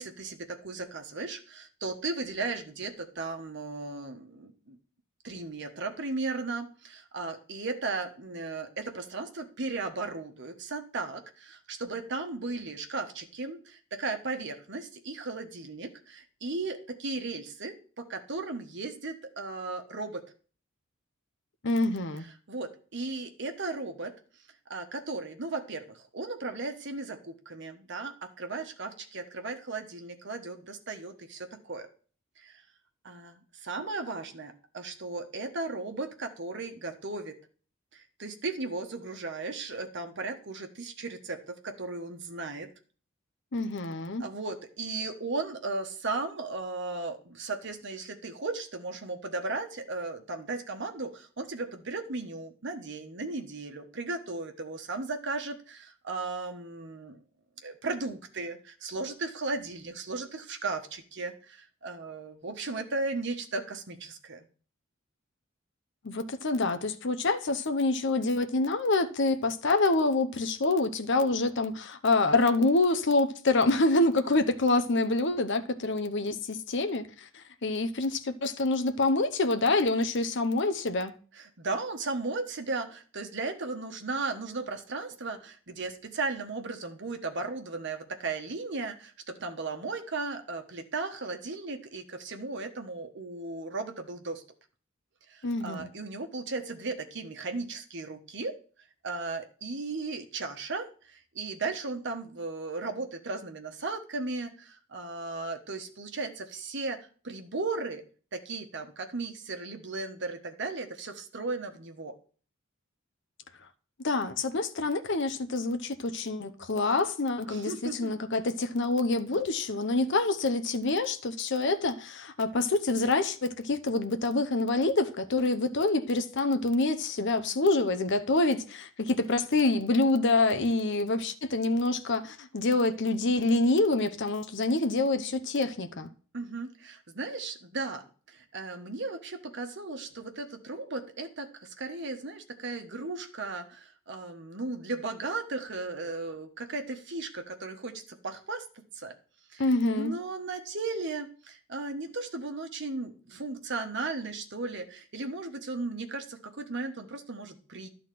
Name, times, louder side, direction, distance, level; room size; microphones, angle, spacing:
voice 1, 0.0-4.8 5.2-20.2 22.5-24.1 24.7-31.9 32.4-32.6 33.0-37.3 37.9-42.7 44.2-57.2 57.6-64.5 81.3-94.4 95.3-98.5 99.0-108.0 108.3-112.1 117.5-118.1 136.3-149.1 149.5-149.6 149.9-157.9, right 3 dB, 60° right, 1.3 m, -36 dB
voice 2, 21.6-22.2 43.5-44.2 66.0-77.1 77.6-81.1 95.4-95.9 114.0-136.1 149.6-150.1, left 2 dB, 60° left, 0.8 m, -26 dB
11.5 x 4.0 x 7.6 m
head